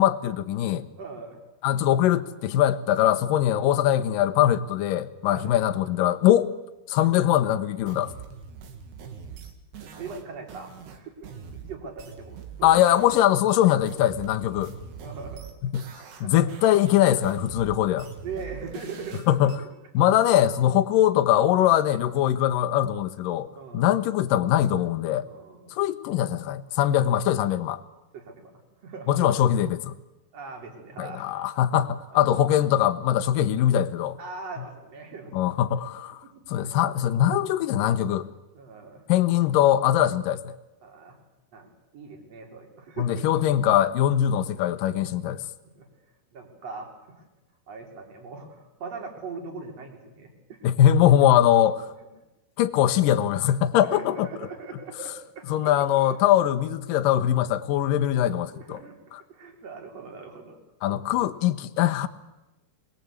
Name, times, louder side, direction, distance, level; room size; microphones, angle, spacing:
voice 1, 0.0-0.9 1.6-6.5 6.9-8.1 12.6-14.7 15.6-15.9 16.2-18.1 19.3-19.5 19.9-25.3 25.7-27.8 29.1-30.0 31.0-34.2 35.3-38.3 39.1-40.5 43.0-45.4 50.6-51.9 52.6-54.3 55.5-58.8 59.1-59.2 60.8-62.1, left 11 dB, 70° left, 2.2 m, -22 dB
voice 2, 1.0-1.4 3.5-3.6 5.3-5.6 10.0-12.7 15.0-15.5 16.2-16.7 18.2-19.2 23.5-24.0 25.2-25.8 28.1-28.5 28.8-29.1 30.3-31.4 32.1-32.2 34.2-35.3 36.2-36.3 38.5-39.1 40.8-41.2 41.5-43.2 45.6-45.9 46.3-47.2 47.7-50.7 53.8-55.7 56.0-56.2 58.5-60.6 61.2-61.3, right 4 dB, 40° right, 4.4 m, -40 dB
sound 1, 7.8-13.2 13.5-16.2 16.5-19.6, right 6 dB, 70° right, 4.0 m, -42 dB
25.5 x 21.0 x 8.3 m
omnidirectional pair, 5.0 m